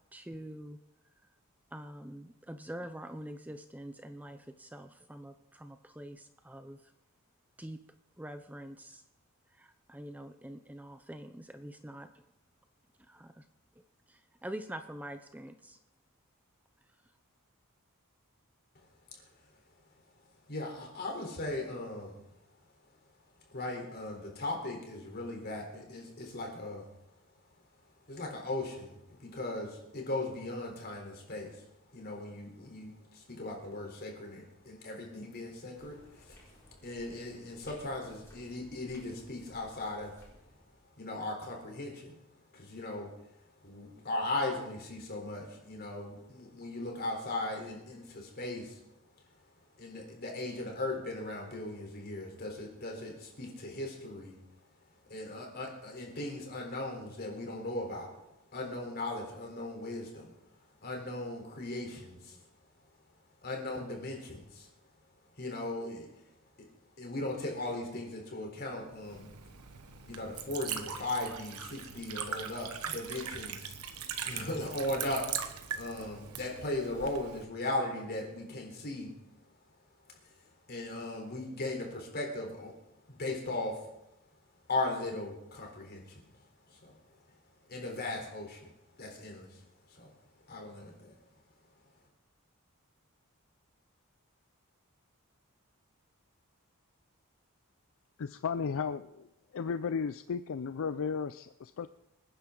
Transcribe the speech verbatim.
to um, observe our own existence and life itself from a from a place of deep reverence, uh, you know, in, in all things, at least not, uh, at least not from my experience. Yeah, I would say, uh, right, uh, the topic is really that, it's, it's like a, it's like an ocean, because it goes beyond time and space. You know, when you, when you speak about the word sacred and, and everything being sacred, and, and, and sometimes it, it even speaks outside of, you know, our comprehension, because, you know, our eyes only see so much. You know, when you look outside in, into space, in the, the age of the earth been around billions of years. Does it does it speak to history and, uh, uh, and things unknowns that we don't know about? Unknown knowledge, unknown wisdom, unknown creations, unknown dimensions. You know, it, it, we don't take all these things into account. Um, you know, the four D, five D, six D, and on up, dimensions, you know, on up. Um, that plays a role in this reality that we can't see. And um, we gain a perspective based off our little comprehension. So, in the vast ocean that's endless. So, I will limit that. It's funny how everybody is speaking, Rivera,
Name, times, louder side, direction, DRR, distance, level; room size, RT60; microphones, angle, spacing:
voice 1, 0.1-0.8 1.7-6.8 7.6-7.8 8.2-9.0 9.5-12.1 13.1-13.4 13.8-15.8, right 1 dB, 5° right, 8 dB, 0.6 m, -45 dB
voice 2, 20.5-22.2 23.5-26.9 28.1-31.6 31.9-36.5 36.8-40.2 41.0-42.1 42.5-43.1 43.6-48.7 49.8-54.4 55.0-58.2 58.5-60.3 60.8-62.4 63.4-64.7 65.4-66.1 67.0-69.3 70.1-79.1 80.2-80.3 80.7-82.7 83.1-83.8 84.7-86.2 86.7-87.0 87.7-88.7 89.0-89.6 89.9-90.1 90.5-91.2, left 2 dB, 45° left, 1 dB, 3.8 m, -38 dB
sound 1, 35.7-40.8, equal, 10° left, 5.6 m, -58 dB
Liquid, 68.9-77.4, right 8 dB, 80° right, 1.4 m, -40 dB
voice 3, 98.2-99.3 99.5-101.9, left 6 dB, 65° left, 13 dB, 0.4 m, -34 dB
26.0 x 10.0 x 3.9 m, 0.90 s
head